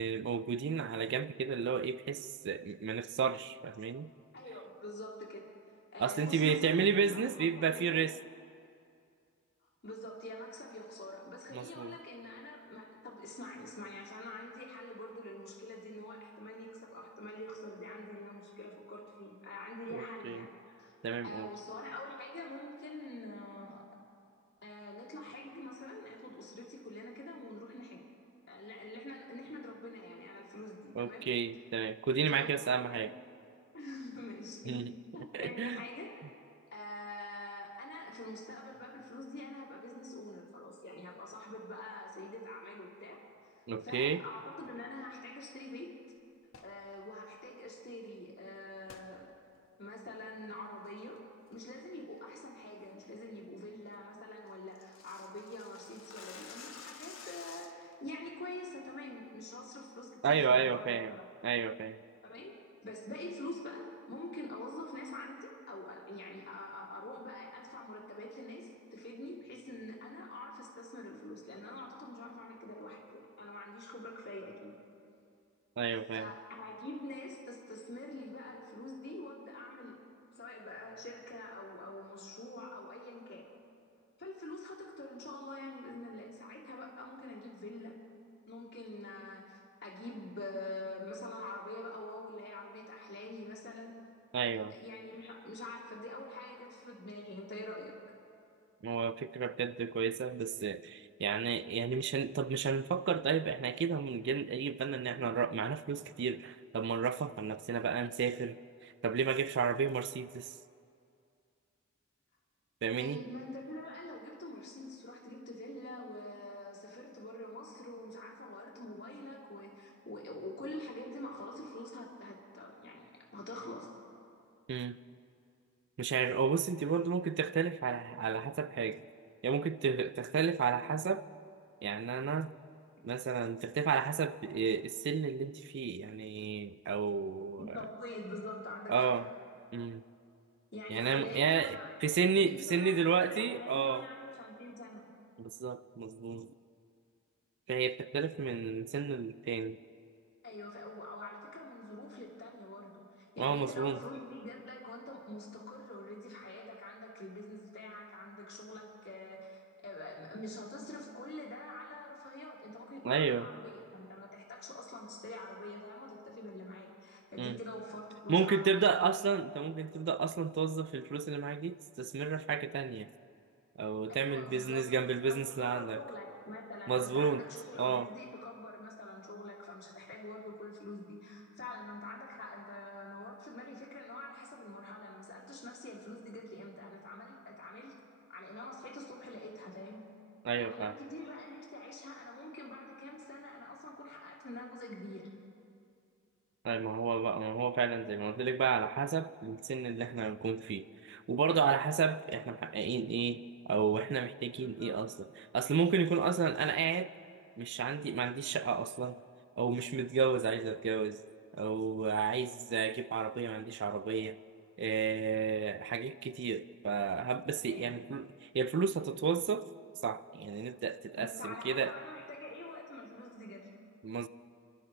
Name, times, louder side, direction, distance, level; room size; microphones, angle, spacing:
voice 1, 0.0-4.1 6.0-8.2 11.5-11.9 19.9-20.5 21.0-21.5 31.0-33.1 34.7-34.9 35.3-35.8 43.7-44.2 60.2-61.2 61.4-62.0 75.8-76.3 94.3-94.7 98.8-110.5 112.8-113.2 124.7-125.0 126.0-129.0 129.4-131.2 131.8-132.5 133.0-137.8 138.9-139.3 139.7-140.0 140.9-144.0 145.4-146.5 147.7-149.8 153.4-154.0 163.0-163.5 167.4-167.6 168.3-173.1 173.8-176.0 176.9-177.4 177.8-178.1 190.4-190.9 196.6-203.4 203.7-207.1 207.6-209.2 209.6-211.2 211.5-214.4 214.8-218.3 218.5-219.6 220.0-221.9 224.0-224.3, right 6 dB, 60° right, 0.4 m, -32 dB
voice 2, 4.3-5.5 5.9-8.1 9.8-20.5 20.7-20.9 21.2-23.8 24.6-28.0 28.5-31.3 32.2-33.1 33.7-34.8 35.1-36.2 36.7-43.2 43.6-46.0 46.6-49.3 49.8-51.2 51.5-61.3 62.2-62.5 62.8-74.7 76.1-80.0 80.3-83.5 84.2-87.9 88.5-93.9 94.7-97.9 113.0-123.9 126.9-127.0 137.6-139.1 140.7-145.1 150.4-168.9 174.1-174.9 175.3-188.0 188.3-190.1 190.5-195.3 204.6-205.0 217.7-217.9 221.2-223.7, left 1 dB, 55° left, 2.4 m, -46 dB
sound 1, 46.4-46.8 48.9-49.1 49.6-49.7 50.2-50.5 50.8-51.2 51.5-51.8 52.1-52.2 52.6-52.9 53.2-53.3 53.6-53.7 53.9-54.0 54.3-57.9, left 6 dB, 90° left, 1.1 m, -52 dB
29.5 x 12.0 x 3.3 m
head